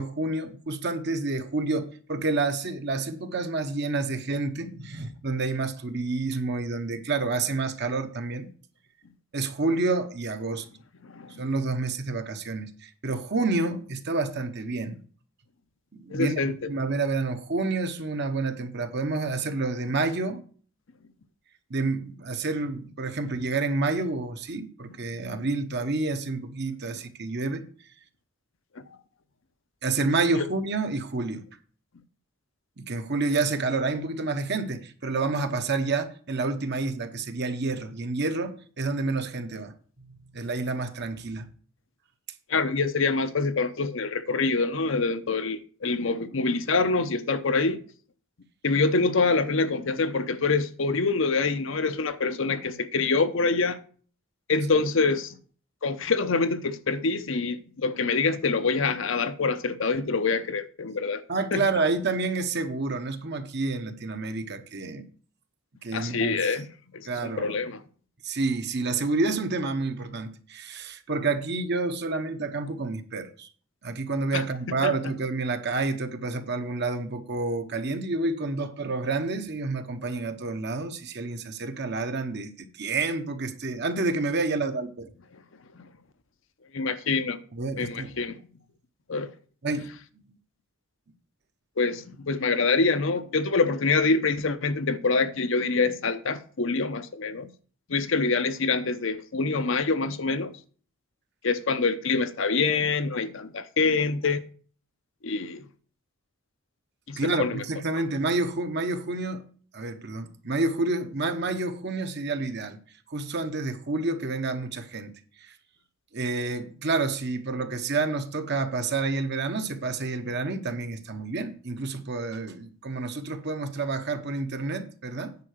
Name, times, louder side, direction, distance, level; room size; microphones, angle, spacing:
voice 1, 0.0-8.5 9.3-10.7 11.4-15.0 15.9-20.4 21.7-27.7 29.8-31.4 32.8-39.7 40.3-41.5 61.3-65.1 65.8-66.4 67.0-67.6 68.2-73.5 73.8-85.1 87.5-88.1 89.6-89.9 107.2-109.4 109.7-112.8 113.1-115.1 115.4-115.5 116.1-125.4, right 3 dB, 55° right, 1.0 m, -29 dB
voice 2, 11.0-11.4 16.1-16.5 42.5-47.8 48.6-53.8 54.5-55.4 55.8-61.2 61.5-61.6 65.9-66.7 66.9-67.8 74.3-74.4 74.8-74.9 86.7-87.4 87.8-88.4 89.1-89.3 91.8-97.5 97.9-100.5 101.4-104.4 105.2-105.6 107.1-107.6, left 4 dB, 65° left, 0.8 m, -25 dB
9.7 x 4.7 x 6.4 m
head